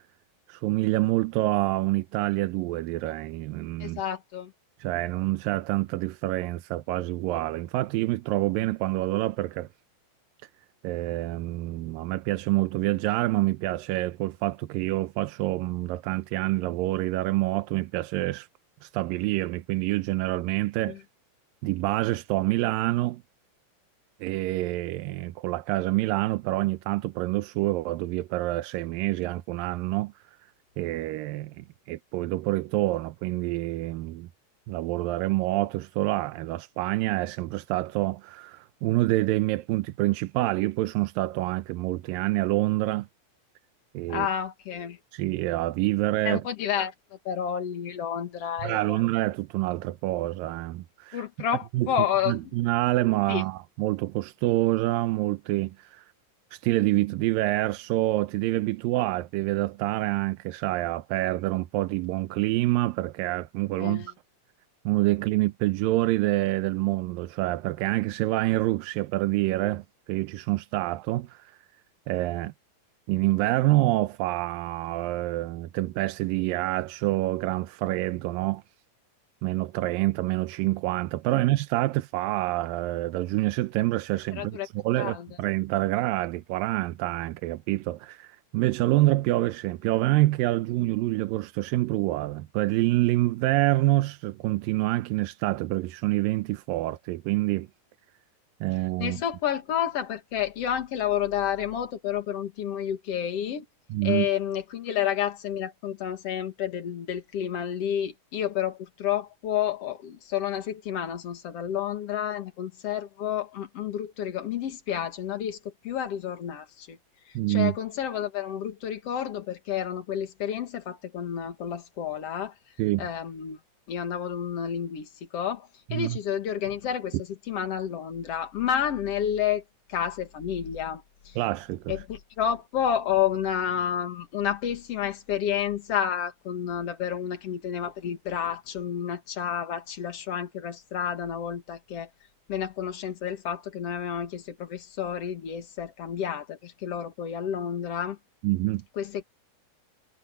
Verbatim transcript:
Somiglia molto a un'Italia due, direi. Mm, Esatto. Cioè, non c'è tanta differenza, quasi uguale. Infatti, io mi trovo bene quando vado là perché ehm, a me piace molto viaggiare, ma mi piace col fatto che io faccio mm, da tanti anni lavori da remoto, mi piace s- stabilirmi. Quindi, io Mm. generalmente di base sto a Milano e con la casa a Milano, però ogni tanto prendo su e vado via per sei mesi, anche un anno, e, e poi dopo ritorno. Quindi mh, lavoro da remoto, sto là. E la Spagna è sempre stato uno dei, dei miei punti principali. Io poi sono stato anche molti anni a Londra, e, Ah, ok. sì, a È un vivere. po' diverso però lì Londra Beh, a e Londra è tutta un'altra cosa, eh. È purtroppo multinazionale, sì, ma molto costosa, molti stile di vita diverso, ti devi abituare, ti devi adattare anche, sai, a perdere un po' di buon clima, perché comunque Londra eh, è uno dei climi peggiori de- del mondo, cioè perché anche se vai in Russia, per dire, che io ci sono stato, eh, in inverno fa eh, tempeste di ghiaccio, gran freddo, no? Meno trenta, meno cinquanta, però in estate fa, eh, da giugno a settembre c'è sempre il temperature più sole, calde. trenta gradi, quaranta anche, capito? Invece a Londra piove sempre, piove anche a giugno, luglio, agosto, è sempre uguale. Poi l- L'inverno s- continua anche in estate perché ci sono i venti forti, quindi Ne eh, so qualcosa perché io anche lavoro da remoto, però per un team U K mm, e, e quindi le ragazze mi raccontano sempre del, del clima lì. Io però purtroppo ho- solo una settimana sono stata a Londra e ne conservo un, un brutto ricordo. Mi dispiace, non riesco più a ritornarci. Cioè, mm, conservo davvero un brutto ricordo perché erano quelle esperienze fatte con, con la scuola. sì, Ehm, io andavo ad un linguistico e mm, decisero di organizzare questa settimana a Londra, ma nelle case famiglia. classico, E sì. purtroppo ho una, una pessima esperienza con davvero una che mi teneva per il braccio, mi minacciava, ci lasciò anche per strada una volta che venne a conoscenza del fatto che noi avevamo chiesto ai professori di essere cambiate, perché loro poi a Londra Mhm. queste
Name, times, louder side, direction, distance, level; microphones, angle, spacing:
voice 1, 0.5-4.0 4.8-9.7 10.8-18.5 18.8-21.0 21.6-23.2 24.2-30.1 30.8-34.3 34.7-43.1 43.9-44.3 45.1-46.4 48.6-51.2 51.7-51.9 52.3-56.1 56.5-64.1 64.9-71.5 72.1-72.5 73.1-78.6 79.4-97.7 98.6-99.2 103.9-104.3 117.4-117.7 122.8-123.1 125.9-126.2 131.4-131.9 148.4-148.8, right 18 dB, 85° right, 2.4 m, -27 dB
voice 2, 3.8-4.5 20.9-21.0 44.1-45.0 46.2-46.9 47.3-49.0 51.1-52.4 53.3-53.4 63.8-64.1 81.3-81.4 84.3-84.7 85.0-85.3 99.0-103.7 104.0-117.0 117.3-122.5 123.0-123.6 123.9-127.2 127.5-129.6 129.9-131.4 131.9-142.1 142.5-148.2 149.0-149.2, left 9 dB, 55° left, 2.3 m, -30 dB
omnidirectional pair, 3.9 m